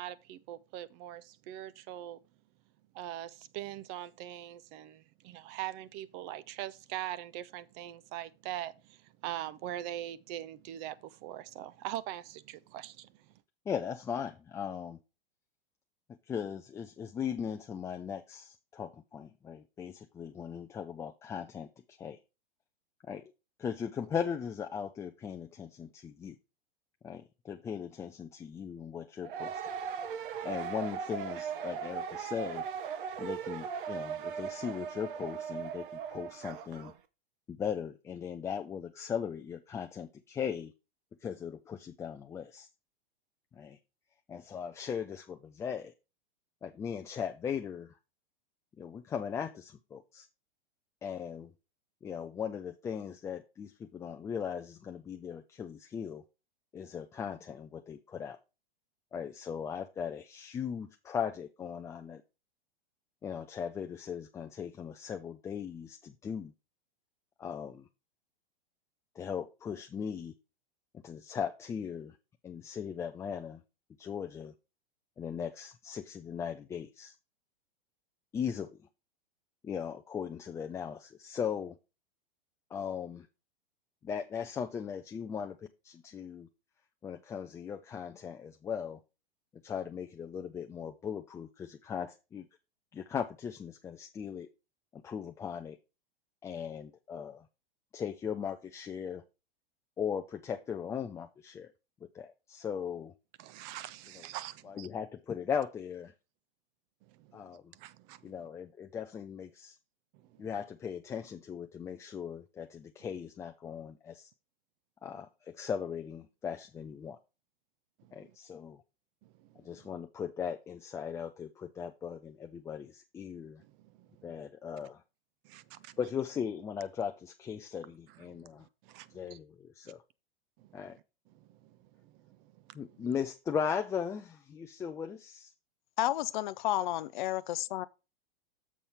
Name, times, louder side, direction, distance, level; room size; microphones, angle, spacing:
voice 1, 0.0-2.2 2.9-13.1 103.4-104.9 107.2-107.5 107.7-108.4 118.2-118.3 119.2-119.9 123.8-124.4 125.4-126.0 128.3-128.4 128.8-129.4 130.6-130.9 131.4-133.1, right 13 dB, 40° right, 0.5 m, -43 dB
voice 2, 13.7-15.0 16.3-22.2 23.0-23.2 23.6-26.4 27.0-29.6 30.4-32.6 33.2-35.9 36.1-36.9 37.5-40.7 41.2-42.7 43.5-43.8 44.3-45.9 46.6-47.9 48.8-50.3 51.0-51.5 52.0-56.2 56.7-58.4 59.1-62.2 63.2-66.5 67.4-67.8 69.2-70.3 71.0-72.2 72.4-73.6 74.0-74.5 75.2-77.1 78.3-78.7 79.6-81.8 82.7-83.3 84.0-85.6 85.8-86.5 87.0-89.0 89.6-92.5 92.9-94.5 94.9-95.8 96.4-97.4 97.9-99.2 100.0-101.7 102.0-103.1 104.1-104.3 104.6-106.1 107.3-107.7 108.2-109.8 110.4-114.3 115.0-117.2 118.1-118.8 119.6-123.6 124.2-125.0 126.0-128.7 129.1-130.0 130.7-131.0 132.7-135.5, left 7 dB, 10° left, 0.3 m, -38 dB
sound 1, 29.2-36.9, right 7 dB, 60° right, 0.9 m, -38 dB
voice 3, 136.0-137.9, left 15 dB, 55° left, 0.6 m, -31 dB
7.2 x 5.3 x 4.5 m
hypercardioid pair, 100°, 29 cm